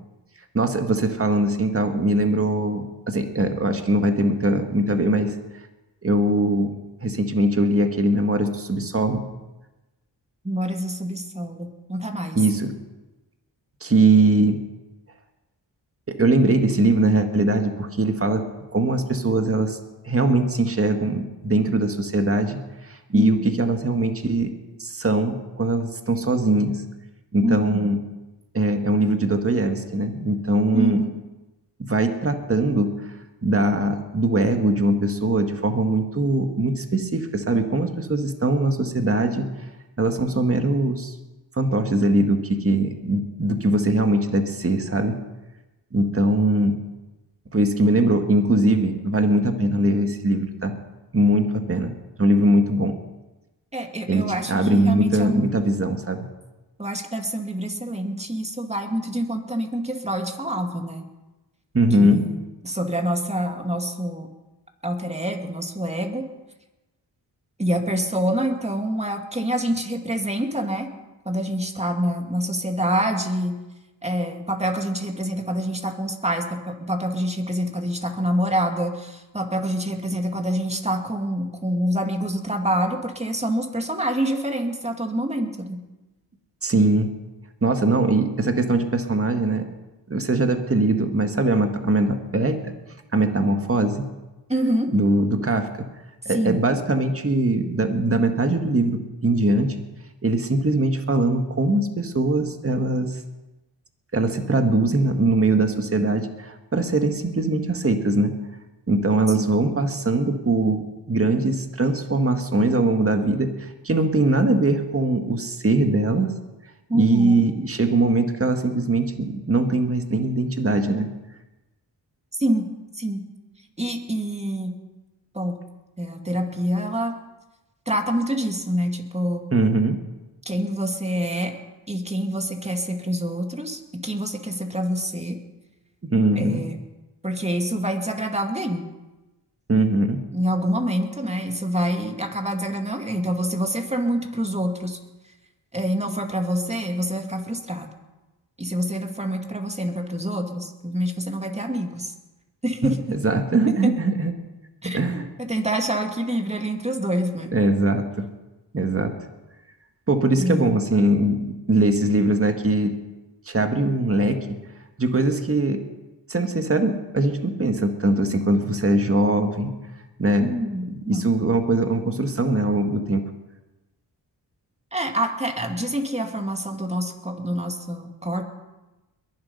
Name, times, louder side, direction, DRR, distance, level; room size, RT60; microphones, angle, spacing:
voice 1, 0.5-5.3 6.0-6.7 7.0-9.2 12.4-12.7 13.8-14.6 16.2-18.4 18.7-19.8 20.0-24.5 24.8-26.8 27.3-28.0 28.5-31.0 31.9-32.9 33.4-39.5 40.0-41.1 41.6-45.2 45.9-46.8 47.5-50.7 51.1-51.9 52.2-52.9 54.1-56.3 61.7-62.2 86.6-87.1 87.6-89.7 90.1-92.6 93.1-94.1 94.9-95.7 96.3-99.8 100.2-103.2 104.1-108.4 108.9-116.3 116.9-121.1 129.5-130.0 136.1-136.6 139.7-140.2 153.1-154.3 154.9-155.2 157.5-158.2 158.7-159.1 160.1-162.9 163.5-164.4 165.0-165.8 166.3-169.7 170.2-170.5 170.9-173.2, right 2 dB, 30° right, 6 dB, 1.8 m, -21 dB
voice 2, 10.4-12.4 23.1-23.5 27.4-27.9 30.7-31.1 53.7-55.4 56.8-61.1 62.0-64.3 64.8-66.2 67.6-70.9 71.3-73.6 74.0-85.8 94.5-94.9 96.3-96.6 109.3-109.5 116.9-117.4 122.4-122.7 122.9-123.2 123.8-124.7 125.3-125.6 126.0-127.1 127.9-129.5 130.5-131.5 131.9-135.4 136.4-136.8 137.2-138.9 140.3-145.0 145.7-147.9 148.6-152.1 152.6-153.2 153.7-153.9 154.8-157.6 160.4-160.8 170.4-171.3 174.9-178.4, equal, 15° right, 4 dB, 2.4 m, -26 dB
22.0 x 7.8 x 5.5 m, 1.1 s
cardioid pair, 45°, 44 cm